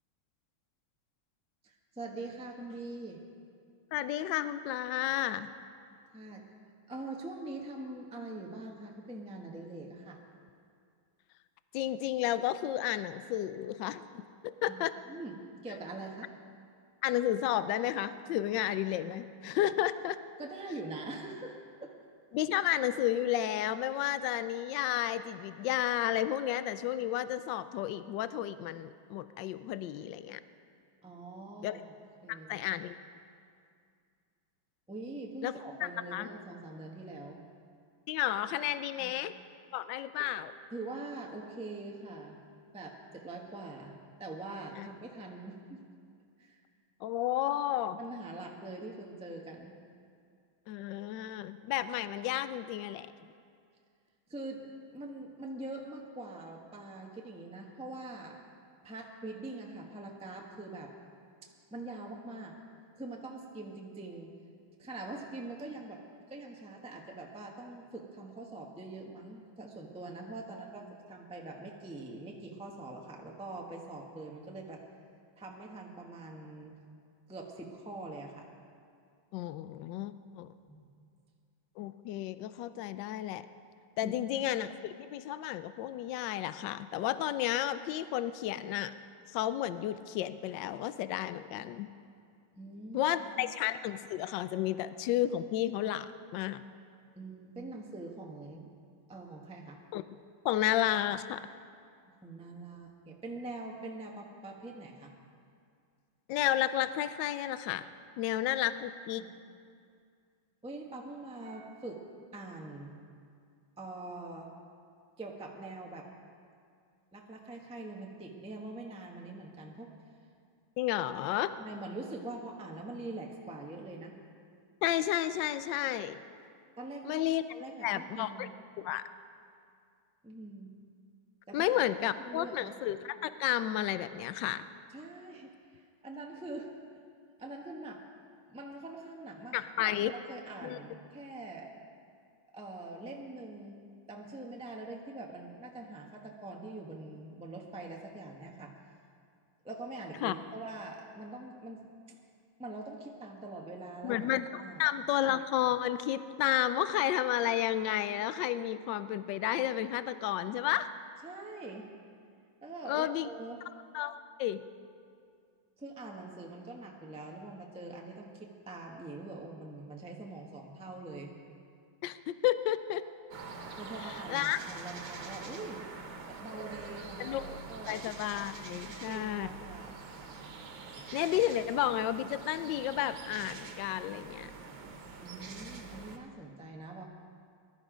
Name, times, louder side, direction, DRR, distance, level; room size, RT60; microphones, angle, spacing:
voice 1, 1.6-3.2 5.9-10.2 14.7-14.8 15.1-15.4 15.6-16.3 20.4-21.9 31.0-31.8 32.2-32.7 34.9-37.4 39.0-39.2 40.2-40.3 40.7-42.4 42.7-45.8 46.4-46.6 48.0-49.7 54.3-58.4 58.8-60.9 61.7-62.6 63.0-64.3 64.8-66.0 66.3-74.8 75.4-76.8 77.3-78.5 80.7-80.9 84.0-84.5 92.5-93.0 93.4-93.5 97.1-98.7 99.1-99.8 102.2-105.1 109.1-109.3 110.6-112.0 112.3-112.9 113.8-114.5 115.2-116.1 117.1-119.9 121.6-124.2 126.8-127.2 127.5-128.5 130.2-130.8 131.5-132.8 134.9-136.7 137.4-138.0 138.5-141.7 142.5-143.8 144.1-148.7 149.6-152.2 152.6-154.3 154.6-154.8 161.2-161.9 162.6-163.6 165.8-171.3 173.8-175.9 176.3-178.0 178.8-180.0 185.2-187.0, right 2 dB, 5° right, 0 dB, 0.7 m, -44 dB
voice 2, 3.9-5.5 11.7-14.9 17.0-20.2 22.3-30.4 31.6-31.8 32.3-32.9 35.4-35.5 36.1-36.3 38.1-39.3 39.7-40.5 44.8-44.9 47.0-48.0 50.7-53.1 79.3-80.5 81.8-83.4 84.0-89.0 89.3-91.9 92.9-96.6 99.9-100.0 100.4-101.4 106.3-107.9 108.2-109.2 120.8-121.5 124.8-126.2 127.0-127.4 127.8-128.5 128.8-129.0 131.5-134.6 139.5-140.1 140.6-140.8 150.2-150.4 154.0-160.9 162.9-163.3 163.9-164.6 172.0-173.0 174.3-174.6 177.2-177.6 177.9-179.5 181.1-184.5, left 13 dB, 75° left, 13 dB, 1.0 m, -32 dB
sound 1, 173.3-186.2, right 4 dB, 80° right, 2.2 m, -45 dB
19.5 x 12.0 x 5.1 m, 2.3 s
omnidirectional pair, 2.4 m